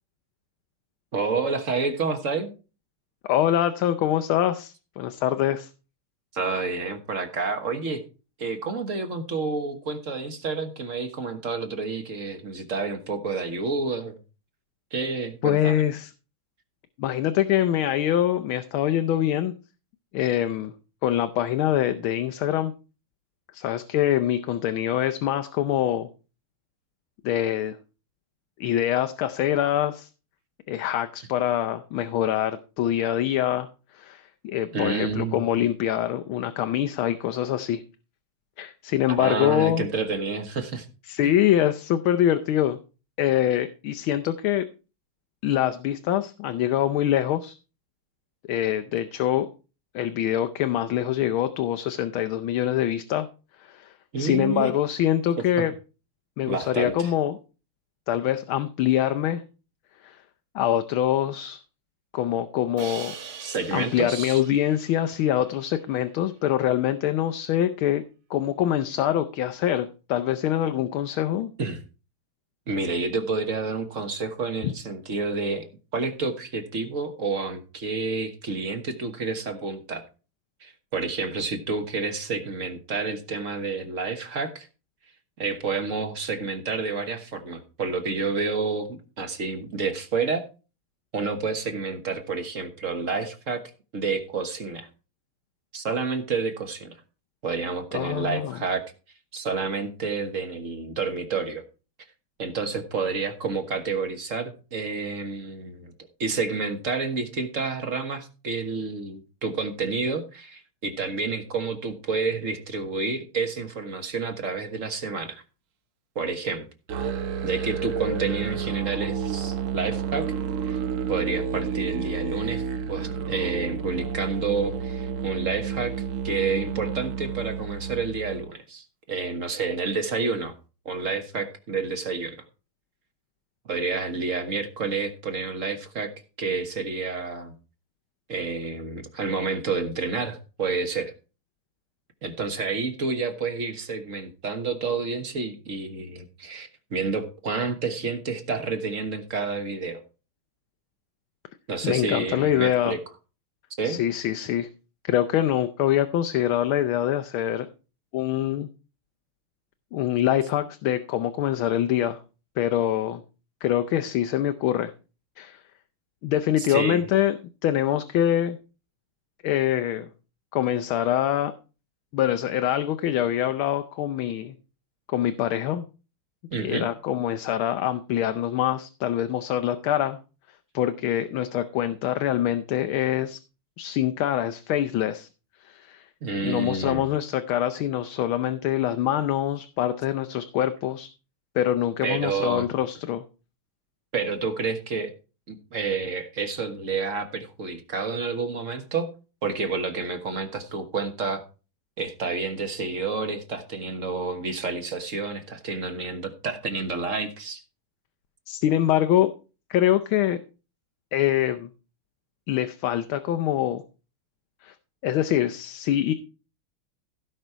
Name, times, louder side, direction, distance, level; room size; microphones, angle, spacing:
voice 1, 1.1-2.5 6.3-8.0 8.4-14.2 14.9-15.8 34.7-35.5 39.1-40.9 41.2-41.3 54.1-54.7 56.5-57.1 63.4-64.4 71.6-71.8 72.7-80.0 80.6-84.7 85.4-90.4 91.1-93.6 93.9-94.9 95.7-96.9 97.4-98.8 99.3-101.6 102.4-105.9 106.2-115.4 116.1-116.6 117.4-120.3 120.6-120.8 121.1-122.6 122.9-125.9 126.2-130.5 130.8-132.4 133.6-136.1 136.4-137.5 138.3-141.1 142.2-150.0 151.7-153.0 153.8-154.0 166.6-167.1 176.5-176.9 186.2-187.0 192.0-192.7 194.1-195.1 195.5-199.1 199.4-201.4 202.0-207.6, right 4 dB, 40° right, 1.5 m, -29 dB
voice 2, 3.3-5.7 15.4-16.1 17.0-19.5 20.1-20.7 21.0-22.7 23.5-26.1 27.2-27.8 28.6-30.1 30.7-33.7 33.9-37.8 38.6-39.8 41.1-42.8 43.2-44.6 45.4-47.6 48.5-49.5 49.9-53.3 53.6-55.7 56.4-57.4 58.1-59.4 60.0-60.2 60.5-61.6 62.1-63.1 63.7-68.0 68.3-71.5 74.6-74.7 97.9-98.5 151.8-153.0 153.8-154.7 155.0-157.7 158.1-158.7 159.9-162.2 162.6-163.2 163.6-164.9 165.4-165.6 166.2-167.4 167.6-168.6 169.4-170.1 170.5-171.5 172.1-174.5 175.1-175.8 176.6-180.2 180.7-183.4 183.8-185.3 185.6-186.1 186.4-191.1 191.5-193.2 208.5-209.3 209.7-210.4 211.1-211.7 212.5-213.8 214.6-214.7 215.0-216.1, left 11 dB, 80° left, 1.6 m, -24 dB
Crash cymbal, 62.8-65.8, right 6 dB, 75° right, 2.1 m, -43 dB
Musical instrument, 116.9-128.5, right 7 dB, 60° right, 0.8 m, -30 dB
16.0 x 5.6 x 4.5 m
omnidirectional pair, 2.3 m